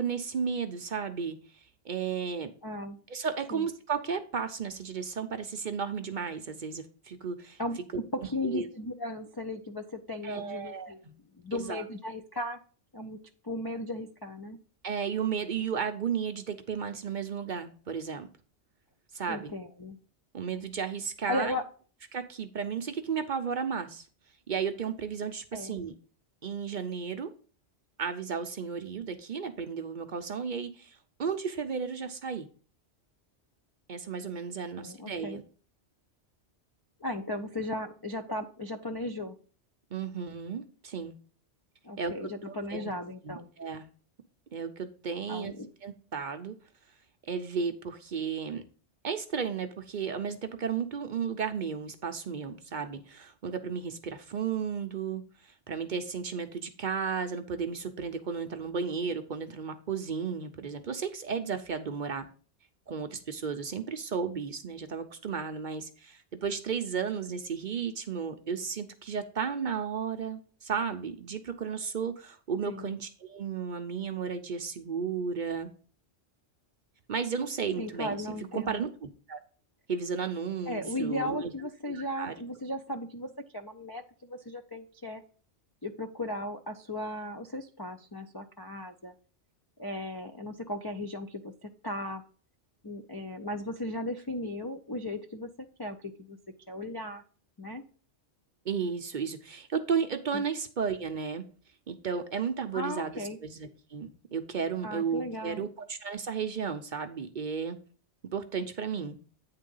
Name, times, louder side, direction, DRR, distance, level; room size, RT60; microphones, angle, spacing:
voice 1, 0.0-1.4 1.8-2.5 3.1-7.6 8.4-8.7 10.2-10.9 11.5-11.8 14.8-18.3 19.1-19.5 20.3-21.5 22.1-24.1 24.5-25.9 26.4-27.3 28.0-32.5 33.9-35.4 39.9-41.2 42.0-42.1 42.4-42.9 43.2-43.9 44.5-45.5 45.8-46.5 47.2-48.6 49.0-62.3 62.9-75.7 77.1-78.2 78.5-79.4 79.9-81.5 81.9-82.3 98.7-101.4 101.9-107.8 108.3-109.2, right 6 dB, 50° right, 7 dB, 0.7 m, -34 dB
voice 2, 2.6-3.0 3.5-3.7 7.6-7.8 8.1-11.0 11.3-12.6 12.9-14.6 19.2-20.0 21.3-21.6 25.5-25.8 34.8-35.4 37.0-39.4 41.8-43.5 45.3-45.7 72.7-72.9 77.8-78.8 80.7-85.2 85.8-89.1 89.8-92.2 92.8-96.4 96.7-97.2 97.6-97.8 100.3-100.4 102.7-103.4 104.8-105.6, left 1 dB, 40° left, 1 dB, 0.3 m, -36 dB
8.8 x 3.7 x 5.3 m, 0.41 s
omnidirectional pair, 1.2 m